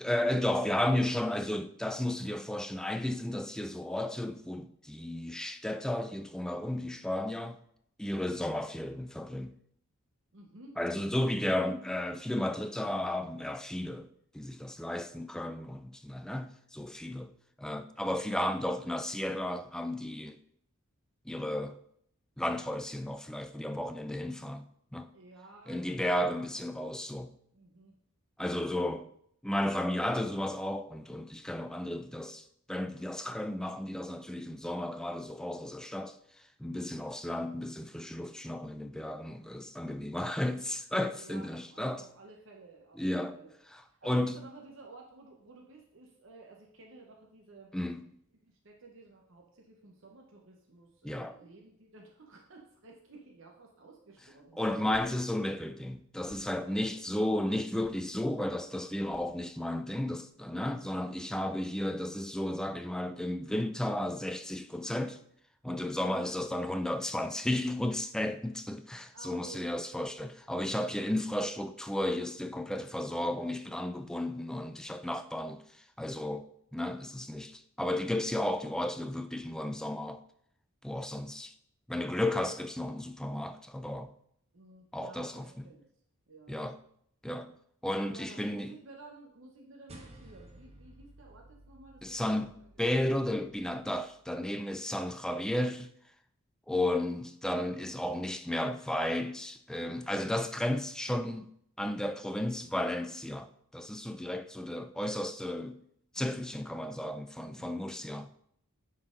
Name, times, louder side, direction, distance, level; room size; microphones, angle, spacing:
voice 1, 0.0-7.6 8.0-9.5 10.8-14.1 14.3-17.3 17.6-20.4 21.3-21.8 22.4-25.1 25.7-27.3 28.4-29.1 29.4-36.2 36.6-42.0 43.0-43.4 44.0-44.5 47.7-48.2 51.0-51.3 54.6-65.2 65.6-75.6 76.0-76.4 76.7-80.2 80.8-81.5 81.9-84.1 84.9-85.7 86.5-86.8 87.2-87.5 87.8-88.7 92.0-92.5 92.8-95.9 96.7-101.5 101.8-105.8 106.1-108.4, left 1 dB, 5° left, 0.3 m, -33 dB
voice 2, 10.3-10.8 25.1-26.2 27.5-28.0 41.2-43.5 43.8-47.7 48.4-54.9 56.7-57.1 69.1-69.7 70.6-70.9 84.5-85.9 86.3-86.7 88.1-92.8 94.8-95.2 104.6-104.9 106.1-106.4 107.3-107.7, right 3 dB, 65° right, 1.0 m, -54 dB
sound 1, 54.1-60.3, left 1 dB, 70° left, 1.3 m, -59 dB
sound 2, 89.9-94.5, right 1 dB, 30° right, 1.0 m, -55 dB
9.7 x 4.5 x 3.8 m
head